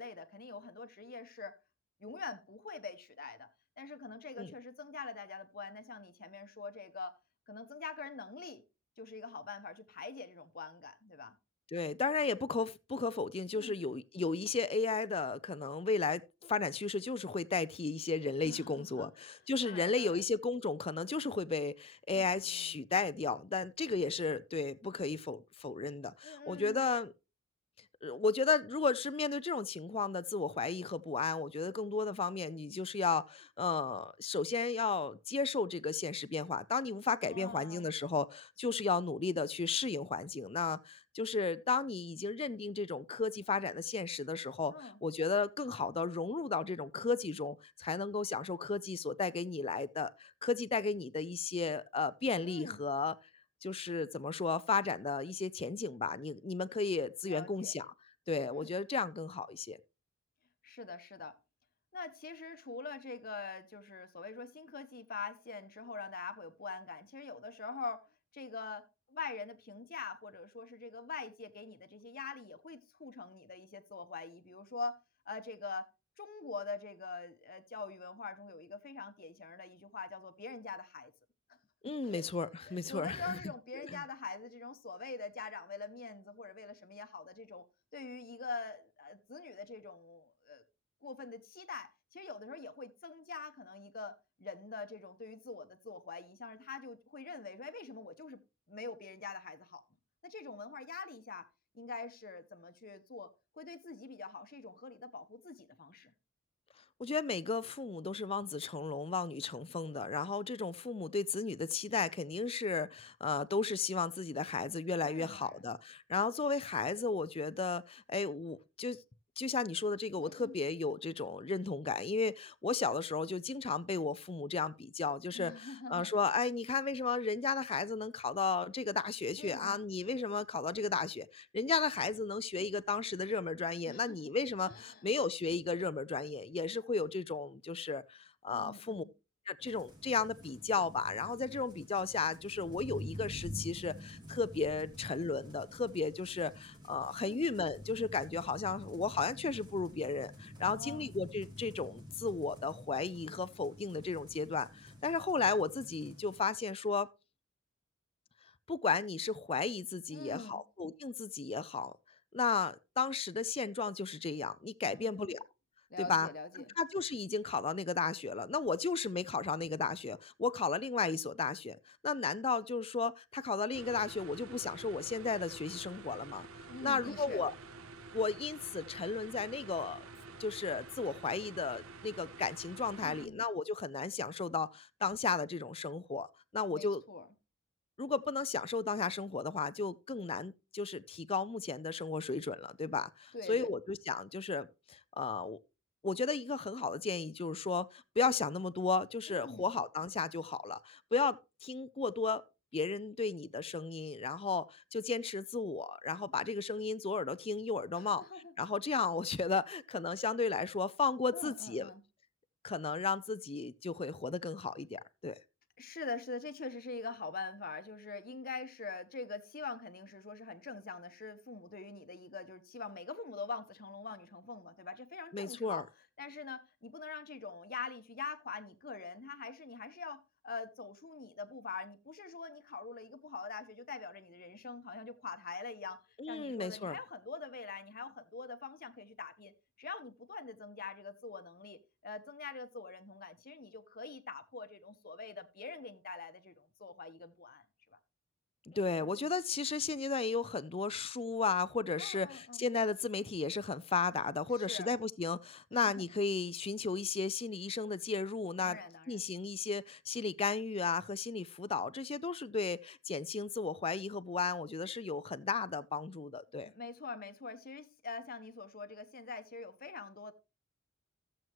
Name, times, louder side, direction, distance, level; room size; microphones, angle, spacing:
voice 1, 0.0-1.6 2.0-3.5 3.8-7.2 7.5-8.6 9.0-11.4 13.5-13.7 18.4-19.3 19.6-20.2 22.1-22.8 26.2-26.9 37.2-37.9 44.7-45.0 52.4-52.8 57.2-57.7 58.5-58.7 60.6-61.4 61.9-75.0 75.3-75.9 76.2-81.1 81.5-81.6 82.0-82.2 82.7-87.6 87.9-90.6 91.0-98.4 98.7-99.8 100.2-101.5 101.7-103.3 103.5-106.1 115.0-115.7 120.2-120.5 125.3-126.1 129.4-129.8 133.9-134.2 134.7-135.0 138.5-139.1 147.2-147.4 150.6-151.1 160.1-160.6 164.8-165.3 165.9-166.7 176.7-177.5 183.0-183.4 186.7-187.3 193.3-193.7 199.3-199.8 207.9-208.5 211.3-212.0 215.8-225.9 226.2-236.0 236.3-239.5 239.8-248.0 249.0-249.3 252.0-252.7 254.6-255.0 255.7-256.1 258.6-259.2 266.6-270.3, left 4 dB, 45° left, 0.9 m, -44 dB
voice 2, 11.7-27.1 28.0-53.1 53.6-57.9 58.3-59.8 81.8-83.4 83.8-84.0 107.0-119.0 119.4-139.0 139.5-157.1 158.7-161.9 162.3-165.4 166.0-166.3 166.8-176.5 176.8-177.5 178.1-180.0 180.4-186.3 186.5-187.0 188.0-195.6 196.0-202.4 202.7-208.2 208.6-211.9 212.6-215.3 225.3-225.8 236.2-237.0 248.7-258.8 259.1-266.7, left 4 dB, 25° left, 0.4 m, -34 dB
sound 1, 139.6-156.4, equal, 20° right, 2.1 m, -49 dB
sound 2, 173.7-183.3, right 3 dB, 85° right, 0.7 m, -50 dB
14.0 x 7.7 x 3.0 m
head